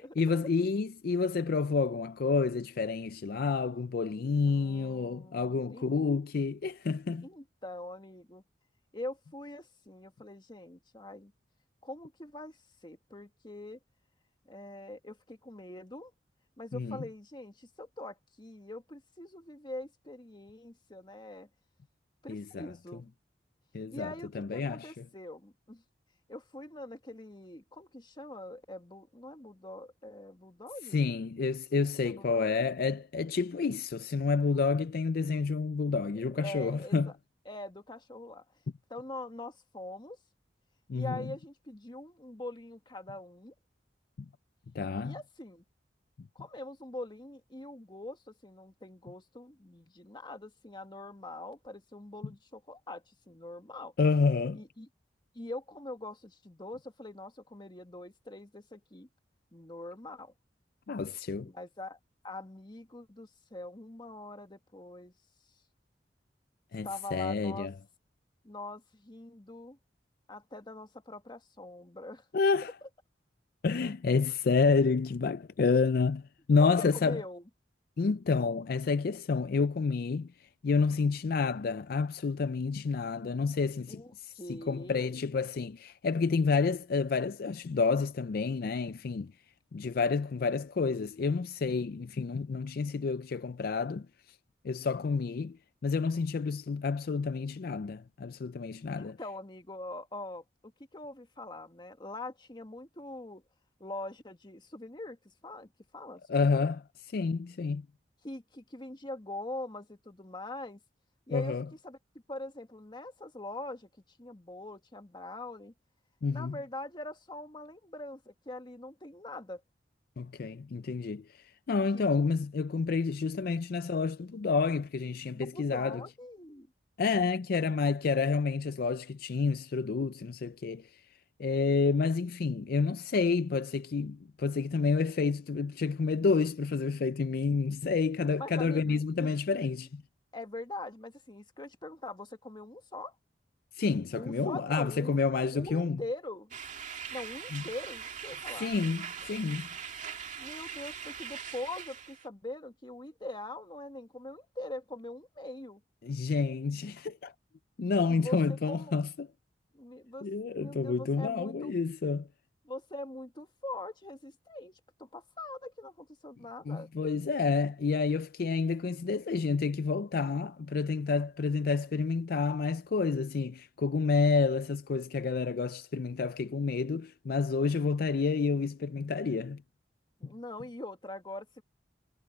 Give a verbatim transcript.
E você, e, e você provou alguma coisa diferente lá? Algum bolinho? Hum, Algum en- cookie? então, amigo, eu fui assim, eu falei, gente, ai, como que vai ser? Porque é, eu fiquei com medo, mas eu Hum, falei, gente, se eu tô aqui, eu preciso viver a experiência, né? Preciso. exato, E aí, exato, eu o que que também acho. aconteceu? Eu fui na, naquele, como que chama? É, bu- não é bulldog, é bulldog? Sim, eu, eu O sei qual nome? é. é. É tipo isso. Se não é bulldog, tem o desenho de um bulldog, de um cachorro. É, exa- é, do cachorro lá. Então, nó- nós fomos, e aí a Uhum, gente pediu um, um bolinho cada um, e tá. assim, comemos um bolinho, e o gosto, assim, não tem gosto de nada, assim, anormal, parecia um bolo de chocolate, assim, normal. Aham. E, e, e eu, como eu gosto de doce, eu falei, nossa, eu comeria dois, três desse aqui, normal. Fácil. Mas, a, amigo do céu, uma hora depois, É estava lá nós, sério. nós rindo até da nossa própria sombra. É sério, que bacana. Você Nossa, essa. comeu? Então, essa é a questão. Eu comi e eu não senti nada, absolutamente nada. Eu não sei assim se, O se comprei, quê? tipo assim. É porque tem várias, eh, várias, acho, doses também, né? Enfim, de várias, com várias coisas. Eu não sei, enfim, não, não tinha sido eu que tinha comprado. Eu só comi, mas eu não senti abso- absolutamente nada. Absolutamente nada. Então, amigo, ó, ó, o que que eu ouvi falar, né? Lá tinha muito loja de souvenir, que se fala, que fala souvenir? Aham, sim, sim. que, que, que vendia gomas e tudo mais. E aí eu fiquei Aham, sabendo que, por exemplo, nessas lojas que tinha bolo, tinha brownie, na uhum. verdade era só uma lembrança, que ali não tem nada. Ok, entendi. Não, Que, então, que mas eu comprei justamente nessa loja do Bulldog, porque a gente tinha do pesquisado Bulldog. que é, que era mais, que era realmente as lojas que tinham esses produtos e não sei o quê. É, mas enfim, eu não sei, pode ser que pode ser que também o efeito, eu tinha que comer dois para fazer o efeito em mim, não sei, cada, Mas, cada amigo, organismo também é e diferente. é verdade, mas assim, isso que eu ia te perguntar, você comeu um só? Sim, só Um comeu um? só Ah, não, você um, comeu mais do que um um? inteiro? Não, um inteiro, isso que eu ia falar. Sim, sim. Meu Deus, porque depois eu fiquei sabendo que o ideal não é nem comer um inteiro, é comer um meio. Gente, não, E então eu você tô, como nossa, Me- você- eu Meu tô Deus, muito você é mal com muito, isso. você é muito forte, resistente. Tô passada que não aconteceu nada. Pois é, e aí eu fiquei ainda com esse desejo, de ter que voltar para tentar, para tentar experimentar mais coisas, assim, cogumelo, essas coisas que a galera gosta de experimentar, eu fiquei com medo, mas hoje eu voltaria e eu experimentaria. Não, e outra, agora se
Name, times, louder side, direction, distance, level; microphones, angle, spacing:
voice 1, 0.0-7.3 16.7-17.0 22.3-22.7 23.7-24.9 30.9-37.1 40.9-41.2 44.7-45.2 54.0-54.6 60.9-61.5 66.7-67.7 72.3-72.7 73.6-76.2 76.5-77.2 78.0-80.3 80.6-84.3 84.7-89.3 89.7-94.1 94.6-95.6 95.8-99.2 106.3-107.9 111.3-111.7 116.2-116.6 120.2-126.0 127.0-131.0 131.4-140.0 143.7-146.0 147.5-147.6 148.6-149.7 156.0-157.3 157.8-159.3 160.2-162.3 166.7-179.6, left 4 dB, 55° left, 0.4 m, -29 dB
voice 2, 4.4-5.9 7.2-8.4 8.9-11.3 11.8-13.8 14.4-16.1 16.6-21.5 22.2-23.0 23.9-25.8 26.3-31.0 32.0-32.5 36.3-37.1 37.4-38.4 38.9-40.2 40.9-43.5 45.0-45.6 46.3-53.9 54.5-54.9 55.3-59.1 59.5-60.3 61.4-62.0 62.2-65.1 66.8-67.7 68.4-69.8 70.3-72.2 72.8-72.9 76.6-77.4 83.9-85.2 99.0-100.4 100.9-103.4 103.8-105.2 105.4-106.7 108.2-110.8 111.3-111.5 111.8-112.0 112.3-115.7 116.3-119.6 121.9-122.1 125.3-126.7 137.9-138.0 138.4-139.3 140.3-143.1 144.1-145.2 145.5-146.5 147.1-148.7 150.4-155.8 158.1-159.0 159.7-160.3 160.5-161.7 162.6-166.9 180.2-181.6, left 2 dB, 25° left, 1.6 m, -43 dB
sound 1, 146.5-152.3, right 7 dB, 45° right, 2.2 m, -41 dB
head